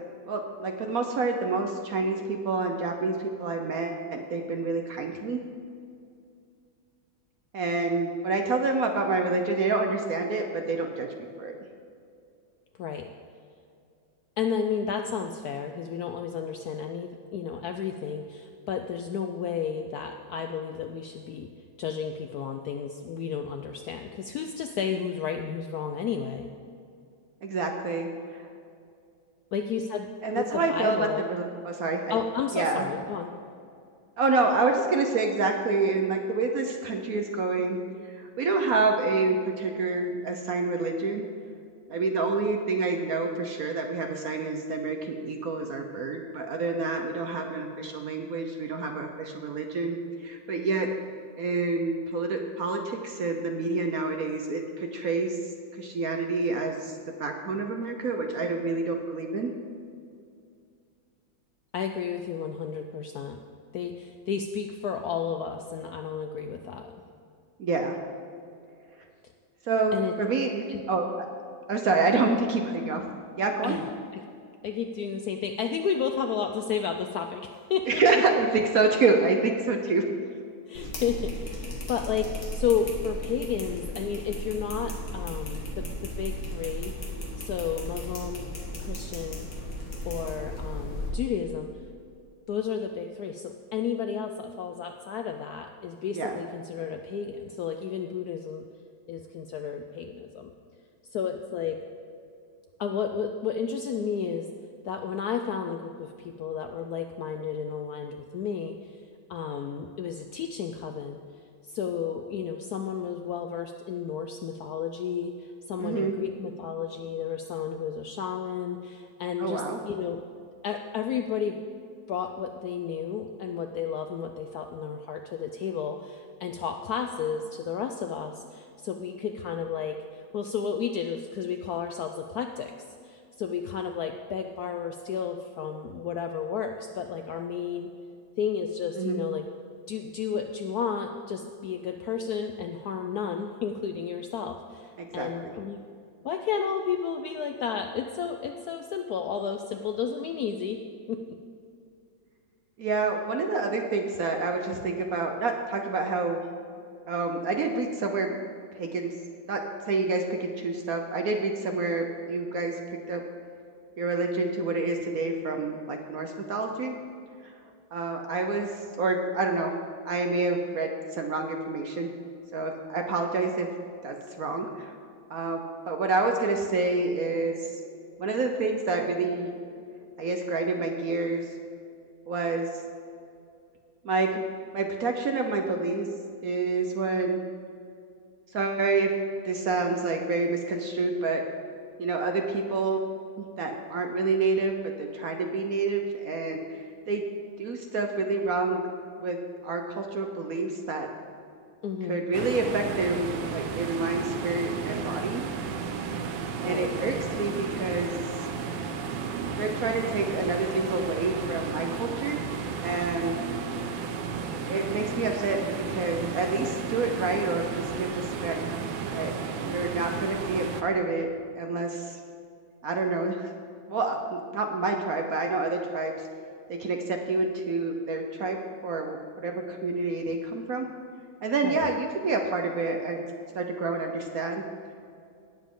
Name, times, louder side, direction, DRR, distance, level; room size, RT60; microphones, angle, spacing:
voice 1, 0.2-5.4 7.5-11.6 27.4-28.5 30.2-32.1 32.5-32.9 34.2-37.8 38.1-41.2 41.9-50.0 50.2-50.9 51.4-55.4 55.7-56.9 57.2-59.5 67.6-68.0 69.6-71.3 71.7-73.0 73.4-73.8 77.9-80.0 80.8-80.9 96.1-96.4 115.8-116.1 119.4-119.8 139.0-139.2 145.0-145.5 152.8-156.4 157.1-158.3 158.7-159.1 159.5-163.2 164.0-166.9 167.4-167.5 167.9-168.7 169.0-169.7 170.0-172.1 172.5-173.7 174.0-174.9 175.3-177.7 178.2-179.5 180.2-181.5 182.3-182.7 184.0-184.4 184.7-186.1 186.4-187.4 188.5-189.1 189.4-191.4 192.0-193.0 193.4-197.2 197.6-198.8 199.2-199.4 199.6-201.1 202.1-205.4 206.6-208.2 209.5-212.4 212.8-213.4 214.6-218.6 219.1-219.3 219.7-221.3 221.6-222.2 222.8-223.5 223.9-226.1 226.7-230.9 231.4-233.2 233.5-234.6, right 3 dB, 60° right, 4 dB, 1.0 m, -28 dB
voice 2, 14.4-21.5 21.8-26.5 29.5-30.1 30.3-31.2 32.1-33.3 61.7-63.4 63.7-66.9 69.9-70.1 70.7-70.8 73.6-73.8 74.6-78.0 80.7-82.3 82.5-88.5 88.8-89.5 90.1-91.7 92.5-98.7 99.1-100.5 101.1-101.8 102.8-104.5 104.8-108.9 109.3-111.2 111.6-120.2 120.6-121.6 122.1-132.7 133.0-137.9 138.4-139.5 139.9-145.8 146.2-150.8 151.1-151.2 201.8-202.2 206.6-206.9 231.6-231.9, left 7 dB, 75° left, 5 dB, 0.9 m, -32 dB
sound 1, 80.7-91.1, equal, 50° left, 2.1 m, -35 dB
sound 2, 202.3-220.8, right 5 dB, 85° right, 1.5 m, -33 dB
18.5 x 7.2 x 3.8 m, 2.4 s
omnidirectional pair, 2.1 m